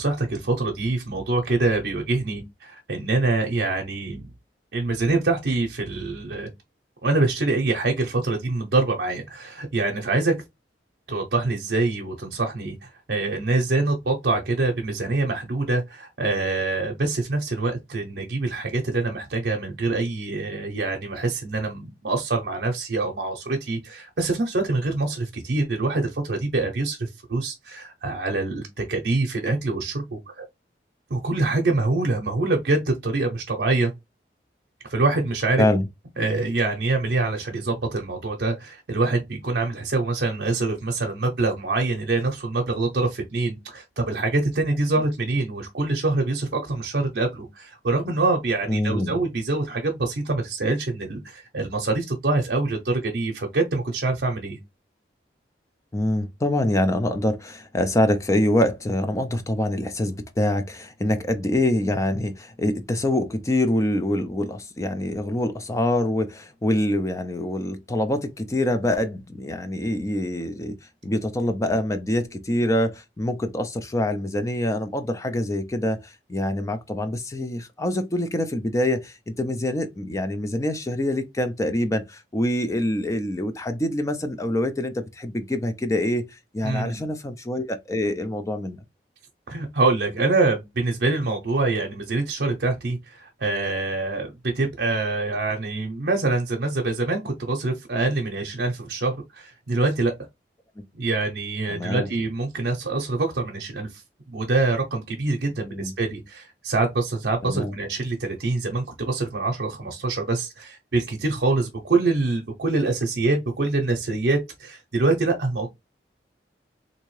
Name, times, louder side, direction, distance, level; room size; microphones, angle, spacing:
voice 1, 0.0-4.3 4.7-6.5 7.0-10.4 11.1-30.4 31.1-33.9 34.9-35.6 36.2-54.6 86.6-87.0 89.5-100.1 101.0-104.0 104.3-115.7, right 3 dB, 70° right, 0.7 m, -25 dB
voice 2, 48.7-49.2 55.9-70.7 71.0-86.2 86.5-88.8 101.7-102.1 105.7-105.9 107.4-107.7, left 1 dB, 20° left, 0.4 m, -25 dB
3.5 x 2.7 x 3.1 m
head